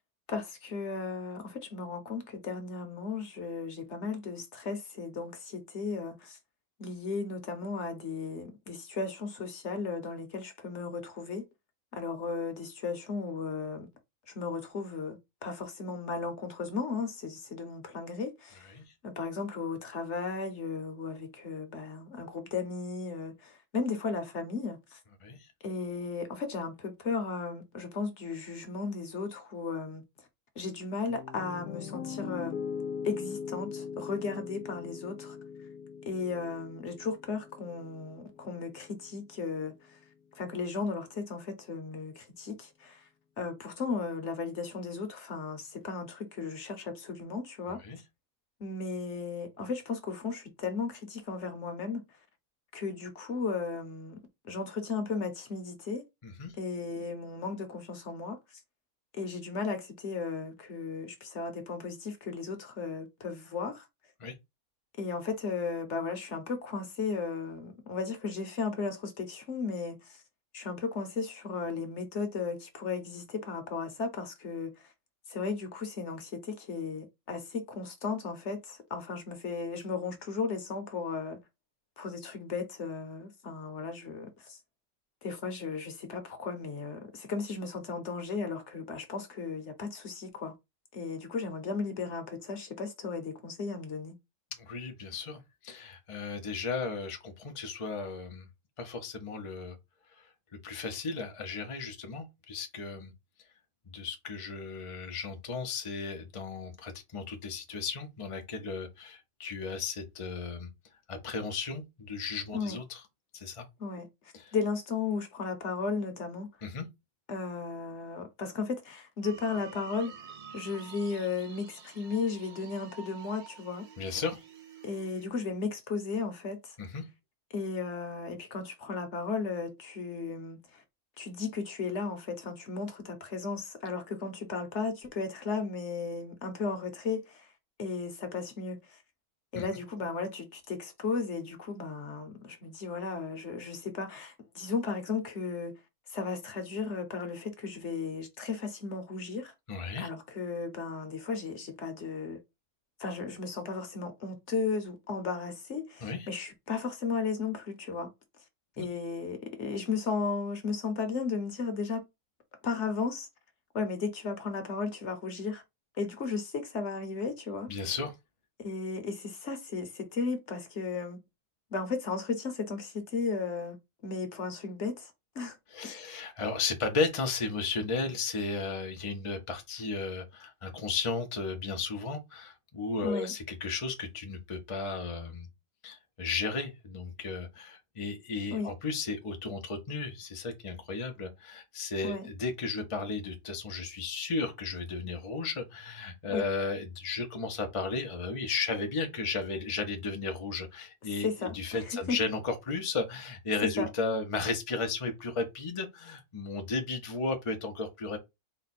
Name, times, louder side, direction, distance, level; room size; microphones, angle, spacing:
voice 1, 0.3-6.4 6.8-11.4 11.9-13.9 14.4-18.7 19.0-25.0 25.6-30.0 30.6-32.5 33.0-35.4 36.1-39.7 40.4-43.0 43.4-47.8 48.6-52.0 52.7-54.2 54.4-56.0 56.6-58.4 59.2-63.9 65.0-70.2 70.5-74.7 75.3-81.4 82.0-84.6 85.2-90.5 90.9-94.1 112.5-112.8 113.8-114.1 114.5-116.5 117.3-120.1 120.5-123.9 124.8-126.8 127.5-130.8 131.2-137.5 137.8-139.0 139.5-145.7 146.1-149.5 150.0-152.4 153.0-158.1 158.8-162.0 162.6-163.3 163.7-165.6 166.0-167.7 168.6-171.2 171.7-173.8 174.0-175.6 175.8-176.1 183.0-183.3 188.5-188.7 192.0-192.3 196.3-196.4 201.2-202.2 203.6-203.9, left 4 dB, 55° left, 1.1 m, -35 dB
Piano, 31.1-39.2, left 7 dB, 85° left, 1.1 m, -41 dB
voice 2, 94.6-98.4 98.8-99.7 100.2-100.3 100.6-103.1 103.9-110.7 111.1-113.0 113.3-113.7 114.3-114.5 116.6-116.9 124.0-124.4 126.8-127.0 139.6-139.7 149.7-150.1 156.0-156.3 158.8-158.9 167.7-168.1 175.7-185.5 185.8-208.2, left 4 dB, 35° left, 0.5 m, -34 dB
sound 1, 119.2-125.3, right 6 dB, 45° right, 0.6 m, -49 dB
4.3 x 2.2 x 4.1 m
omnidirectional pair, 1.5 m